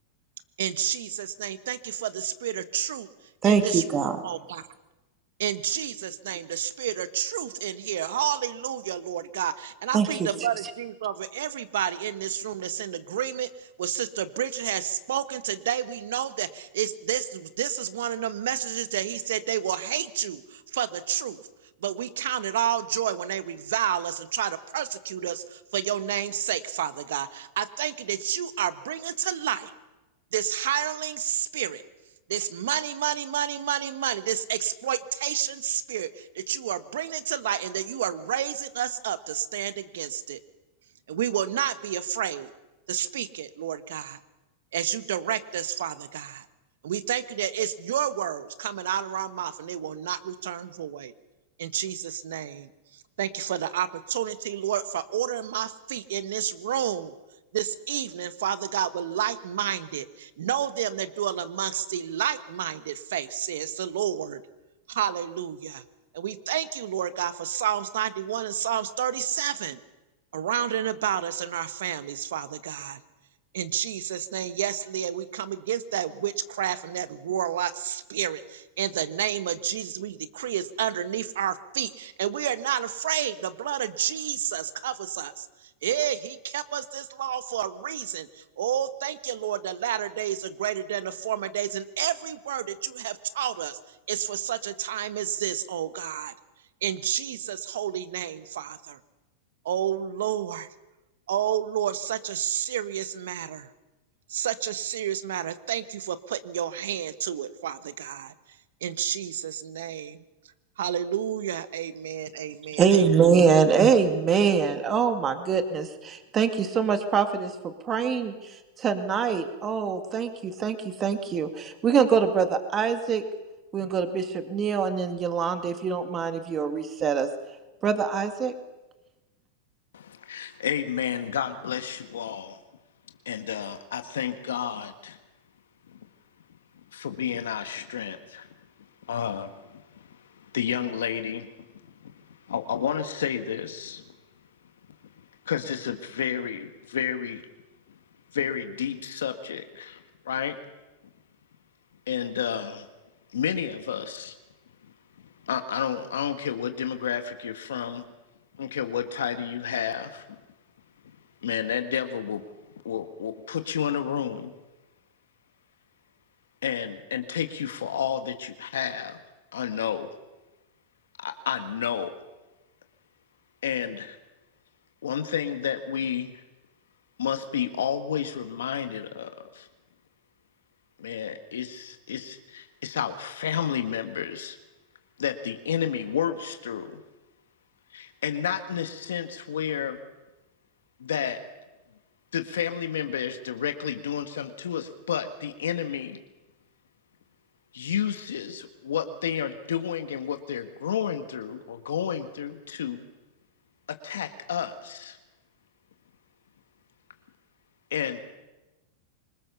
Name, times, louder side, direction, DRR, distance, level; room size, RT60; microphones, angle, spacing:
voice 1, 0.6-3.1 3.4-4.6 5.4-21.4 21.8-29.7 30.3-31.8 32.3-40.4 41.1-42.5 42.9-44.2 44.7-46.4 46.8-51.1 51.6-57.1 57.5-64.4 64.9-65.8 66.1-69.8 70.3-73.0 73.5-85.5 85.8-93.8 94.1-96.3 96.8-99.0 99.6-100.7 101.3-103.7 104.3-108.3 108.8-110.2 110.8-113.1, right 10 dB, 80° right, 14 dB, 1.2 m, -30 dB
voice 2, 3.4-4.2 9.9-10.3 112.8-118.3 118.8-123.2 123.7-127.3 127.8-128.5, right 6 dB, 30° right, 8 dB, 2.2 m, -24 dB
voice 3, 129.9-132.6 133.3-135.2 135.9-136.0 136.9-138.5 139.1-141.5 142.0-144.1 145.0-145.1 145.5-147.4 148.3-150.6 152.1-152.9 153.3-154.4 155.4-158.1 158.6-160.4 161.4-162.4 162.8-164.5 166.6-169.2 169.5-170.1 171.2-172.1 173.6-174.2 175.0-176.4 177.2-179.7 181.0-184.6 185.2-187.0 187.9-190.0 191.0-191.4 192.3-196.2 197.7-203.1 204.0-205.2 207.9-208.2, left 9 dB, 90° left, 8 dB, 1.7 m, -31 dB
24.5 x 21.0 x 7.0 m, 1.1 s
hypercardioid pair, 120°, 0 cm